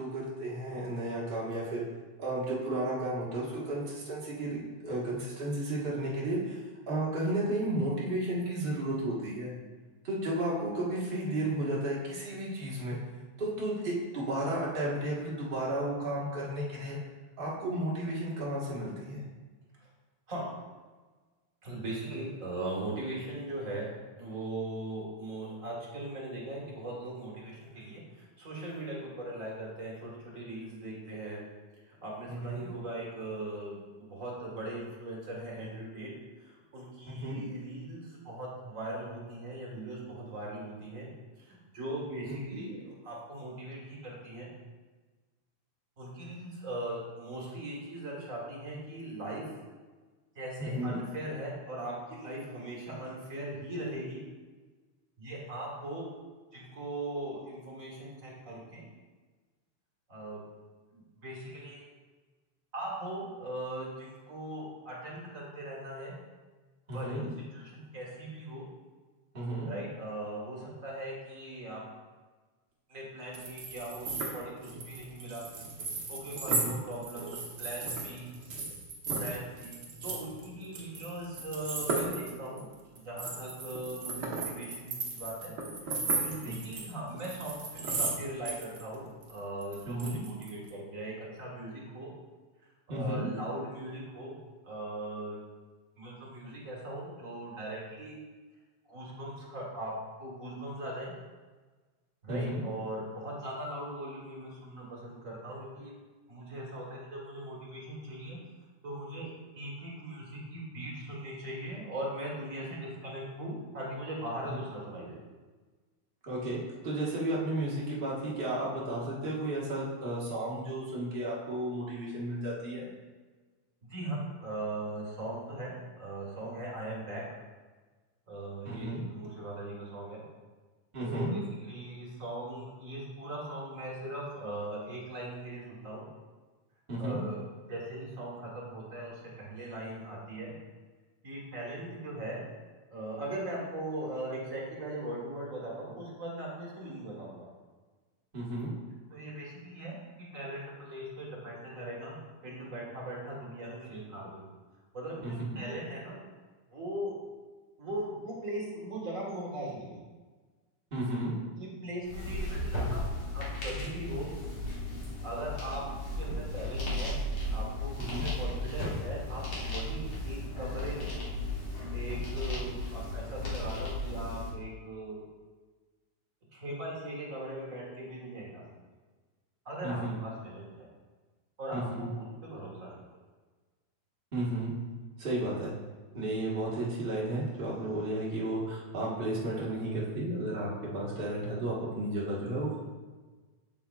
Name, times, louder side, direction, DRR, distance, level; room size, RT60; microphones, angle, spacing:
voice 1, 0.0-1.8 2.2-9.5 10.0-13.0 13.4-17.0 17.4-19.2 32.3-32.7 37.1-37.4 50.6-51.0 66.9-67.2 69.3-69.7 76.5-76.8 86.4-86.5 89.9-90.2 92.9-93.3 102.3-102.7 114.5-114.6 116.2-122.9 128.6-129.0 130.9-131.3 136.9-137.2 148.3-148.7 155.2-155.6 160.9-161.4 168.0-168.3 179.8-180.2 181.7-182.1 184.3-184.7 185.2-185.7 186.1-192.8, right 1 dB, 90° right, -6 dB, 0.4 m, -33 dB
voice 2, 21.6-31.4 31.9-36.1 36.4-41.1 41.4-44.5 46.0-49.4 50.3-54.2 55.2-56.0 56.5-58.9 60.1-60.4 60.9-61.8 62.7-66.1 66.9-68.7 69.6-71.8 72.9-75.4 76.1-77.3 77.6-78.3 79.1-79.7 80.0-82.7 82.9-85.5 85.8-92.1 92.9-94.4 94.6-95.4 96.0-98.2 98.9-99.9 100.2-101.1 102.2-105.9 106.3-108.4 108.8-109.3 109.5-115.2 123.8-127.2 128.3-130.2 131.0-136.1 137.0-137.4 137.7-140.5 141.2-142.4 142.9-147.5 149.1-150.0 150.3-154.4 154.9-156.2 156.7-157.1 157.8-160.0 161.6-163.0 163.3-164.3 165.2-165.8 166.2-167.2 167.5-171.1 171.9-175.3 176.5-178.6 179.6-180.9 181.6-183.0, right 1 dB, 40° right, -3 dB, 1.2 m, -39 dB
sound 1, 73.3-76.7 76.9-88.2 88.5-88.9 89.2-90.7, right 3 dB, 75° right, 0.9 m, -35 dB
sound 2, 162.0-174.5, left 1 dB, 50° left, 2.3 m, -35 dB
8.6 x 7.6 x 2.4 m, 1.3 s
omnidirectional pair, 3.6 m